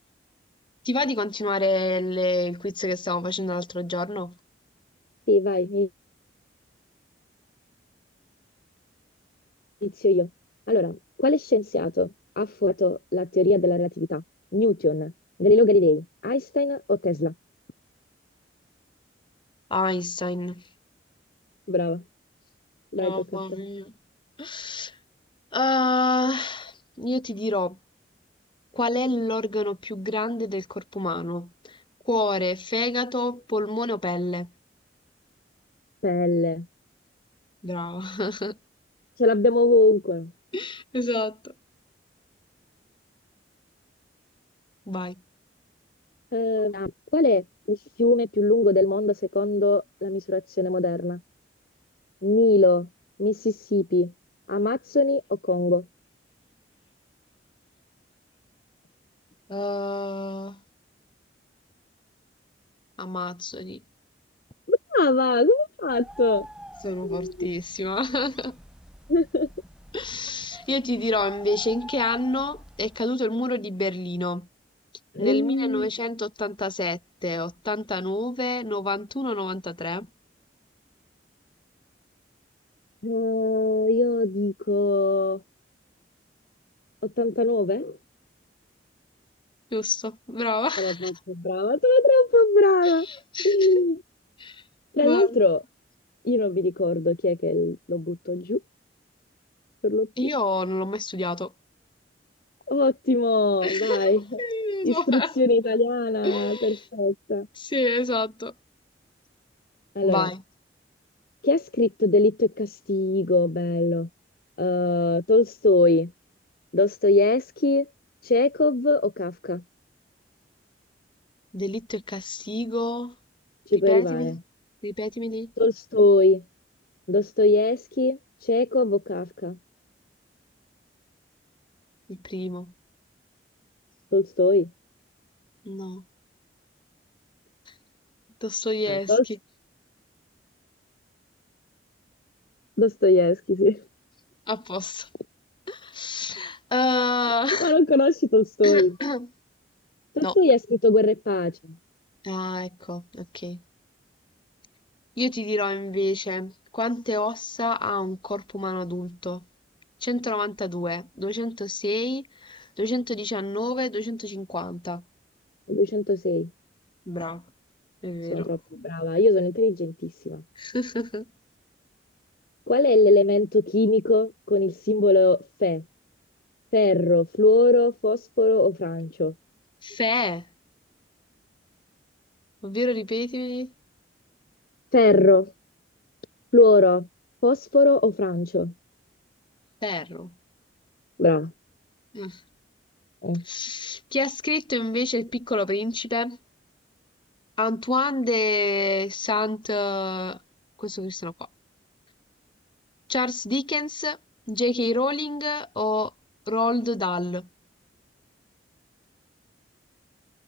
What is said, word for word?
Ti va di continuare le- il quiz che stavamo facendo l'altro giorno? Sì, vai, inizio io. Allora, quale scienziato ha formato la teoria della relatività? Newton, Galileo Galilei, Einstein o Tesla? Einstein. Brava. Vai, Oh, tocca a mamma te. mia. Ah, io ti dirò qual è l'organo più grande del corpo umano? Cuore, fegato, polmone o pelle? Pelle. Brava. Ce l'abbiamo ovunque. Esatto. Vai. Eh, qual è il fiume più lungo del mondo secondo la misurazione moderna? Nilo, Mississippi, Amazzoni o Congo? Uh, Amazzoni. Brava, come hai fatto? Sono fortissima. Io ti dirò invece in che anno è caduto il muro di Berlino. Nel Mm, millenovecentottantasette, ottantanove, novantuno, novantatré. eh, io dico ottantanove? Giusto, brava. Sono troppo brava, sono troppo brava. Tra Vai. l'altro, io non mi ricordo chi è che l- lo butto giù, per lo più. Io non l'ho mai studiato. Ottimo, vai. Vai. Istruzione italiana, perfetta. Sì, esatto. Allora, Vai. chi ha scritto Delitto e Castigo? Bello. Eh, Tolstoi, Dostoevsky, Chekhov o Kafka? Delitto e castigo. Ci puoi Ripetimi, arrivare. ripetimi di. Tolstoi, Dostoevsky, Chekhov o Kafka? Il primo. Tolstoi. No. Ah, Tol- Dostoevsky. Dostoevsky, sì. A posto. Uh, Ma non conosci Tolstoi? No. Tolstoi ha scritto Guerra e Pace. Ah, ecco, ok. Io ti dirò invece quante ossa ha un corpo umano adulto. centonovantadue, duecentosei, duecentodiciannove, duecentocinquanta. duecentosei. Bravo, è Sono vero. troppo brava. Io sono intelligentissima. Qual è l'elemento chimico con il simbolo Fe? Ferro, fluoro, fosforo o francio? Fe, ovvero ripetimi. Ferro, fluoro, fosforo o francio? Ferro. Brava. Mm. Mm. Chi ha scritto invece Il Piccolo Principe? Antoine de Saint... questo cristiano qua. Charles Dickens, J K. Rowling o Roald Dahl?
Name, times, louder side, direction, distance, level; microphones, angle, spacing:
voice 1, 0.8-4.4 19.7-20.6 23.0-23.9 24.4-25.0 25.5-27.8 28.7-31.8 32.0-34.5 37.6-38.6 40.5-41.5 44.9-45.2 59.5-60.6 63.0-63.8 66.8-68.6 69.9-74.5 75.2-80.1 89.7-91.1 92.8-93.8 94.4-94.6 95.0-95.4 100.2-101.5 103.6-105.4 106.2-106.8 107.5-108.5 110.0-110.4 121.5-123.1 123.7-124.4 124.8-125.5 132.1-132.7 135.6-136.0 138.4-139.4 144.5-145.1 145.7-147.7 148.6-149.3 150.2-150.3 152.2-153.6 155.2-159.4 160.0-165.0 167.1-167.4 168.0-168.5 170.5-171.2 179.8-180.5 182.6-183.7 189.8-190.3 192.1-192.4 193.4-196.4 197.6-200.4 200.8-201.3 203.1-204.2 204.5-206.1 206.5-207.5, left 2 dB, 30° left, 5.1 m, -28 dB
voice 2, 5.3-5.9 9.8-10.3 10.7-12.1 12.4-14.2 14.5-15.1 15.4-17.3 21.7-22.0 22.9-23.1 36.0-36.6 39.2-40.3 46.3-51.2 52.2-52.9 53.2-54.1 54.5-55.8 64.7-66.4 67.0-67.5 69.1-69.5 75.2-75.9 83.0-85.4 87.2-87.9 90.8-93.1 93.4-94.0 94.9-95.6 96.2-98.6 99.8-100.1 102.7-104.2 104.8-107.5 110.0-110.3 111.4-114.1 114.6-116.1 116.7-117.8 118.2-119.6 123.7-124.4 125.6-126.4 127.1-129.6 134.1-134.7 138.9-139.2 142.8-143.8 147.6-148.9 150.2-151.5 165.7-166.5 168.3-168.6 168.8-170.4 172.7-175.8 176.7-179.3 184.9-185.5 186.5-187.1 187.4-188.7 191.2-191.5 193.2-193.4, left 2 dB, 60° left, 1.2 m, -21 dB
Bird, 65.9-73.0, right 1 dB, 5° right, 5.5 m, -46 dB
head